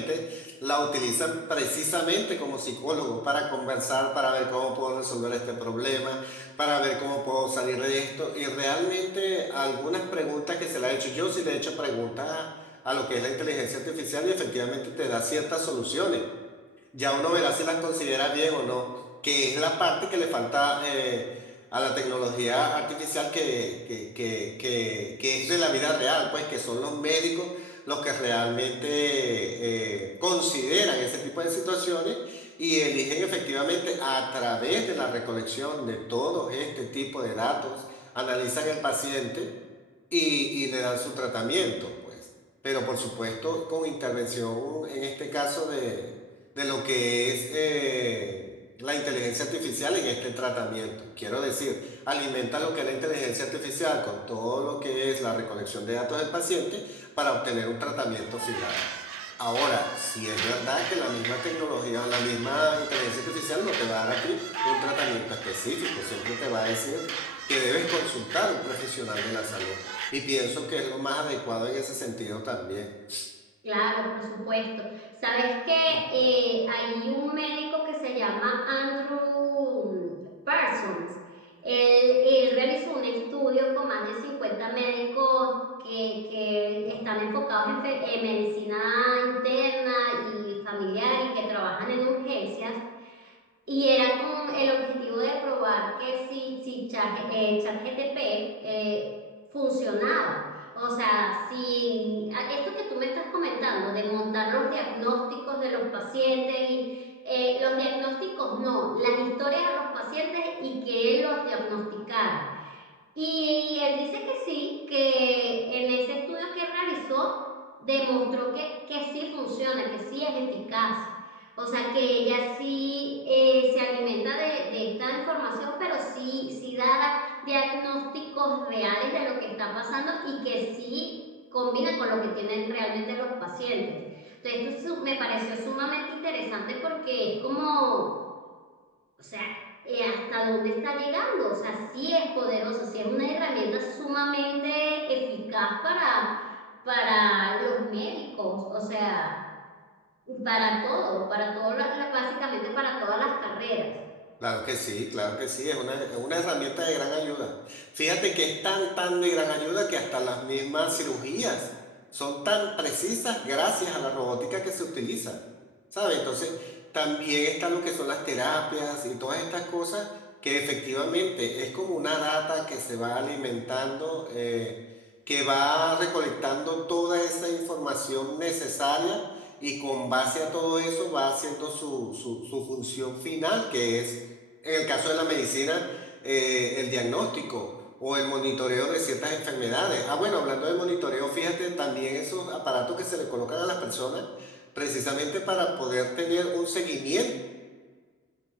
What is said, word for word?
la utilizan precisamente como psicólogo para conversar, para ver cómo puedo resolver este problema, para ver cómo puedo salir de esto. Y realmente algunas preguntas que se le ha hecho, yo sí le he hecho preguntas a lo que es la inteligencia artificial y efectivamente te da ciertas soluciones. Ya uno verá si las considera bien o no, que es la parte que le falta eh, a la tecnología artificial que, que, que, que, que es de la vida real, pues que son los médicos los que realmente eh, consideran ese tipo de situaciones y eligen efectivamente a través de la recolección de todo este tipo de datos, analizan el paciente y, y le dan su tratamiento, pues. Pero por supuesto con intervención en este caso de, de lo que es eh, la inteligencia artificial en este tratamiento. Quiero decir, alimenta lo que es la inteligencia artificial con todo lo que es la recolección de datos del paciente para obtener un tratamiento final. Ahora, si es verdad que la misma tecnología o la misma inteligencia artificial no te va a dar a ti un tratamiento específico, siempre te va a decir que debes consultar a un profesional de la salud. Y pienso que es lo más adecuado en ese sentido también. Claro, por supuesto. ¿Sabes qué? Eh, hay un médico que se llama Andrew Parsons. Él, él realizó un estudio con más de cincuenta médicos que, que están enfocados en, en medicina interna y familiar y que trabajan en urgencias. Y era con el objetivo de probar que si, si ChatGPT eh, funcionaba. O sea, si esto que tú me estás comentando de montar los diagnósticos de los pacientes, y, eh, los diagnósticos no, las historias a los pacientes y que él los diagnosticara. Y él dice que sí, que en ese estudio que realizó demostró que, que sí funciona, que sí es eficaz. O sea, que ella sí eh, se alimenta de, de esta información, pero sí, sí da diagnósticos reales de lo que está pasando y que sí combina con lo que tienen realmente los pacientes. Entonces, esto me pareció sumamente interesante porque es como, o sea, eh, ¿hasta dónde está llegando? O sea, sí es poderoso, sí es una herramienta sumamente eficaz para, para los médicos, o sea, para todo, para todo, básicamente para todas las carreras. Claro que sí, claro que sí, es una, es una herramienta de gran ayuda. Fíjate que es tan, tan de gran ayuda que hasta las mismas cirugías son tan precisas gracias a la robótica que se utiliza, ¿sabes? Entonces, también está lo que son las terapias y todas estas cosas que efectivamente es como una data que se va alimentando, eh, que va recolectando toda esa información necesaria y con base a todo eso va haciendo su, su, su función final, que es, en el caso de la medicina, eh, el diagnóstico o el monitoreo de ciertas enfermedades. Ah, bueno, hablando de monitoreo, fíjate también esos aparatos que se le colocan a las personas precisamente para poder tener un seguimiento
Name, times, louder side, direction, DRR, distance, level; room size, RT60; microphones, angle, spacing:
voice 1, 0.0-12.5 12.8-16.2 16.9-18.8 19.2-21.4 21.7-39.5 40.1-42.2 42.6-46.1 46.6-58.8 59.4-67.0 67.5-69.8 70.1-73.3 75.9-76.0 154.4-161.7 162.1-165.4 165.9-170.0 170.4-174.7 175.3-184.1 184.6-187.7 188.0-197.4, equal, 10° left, 1 dB, 0.7 m, -29 dB
sound 1, 58.2-70.1, right 8 dB, 90° right, 0.4 m, -34 dB
voice 2, 73.6-80.1 80.5-81.1 81.6-85.5 85.8-92.8 93.7-99.1 99.5-100.4 100.7-112.8 113.2-117.4 117.8-121.0 121.6-131.1 131.5-134.0 134.4-138.1 139.3-139.5 139.8-146.3 146.8-149.4 150.3-153.9, right 1 dB, 45° right, -2 dB, 1.3 m, -27 dB
9.9 x 5.6 x 2.5 m, 1.5 s
head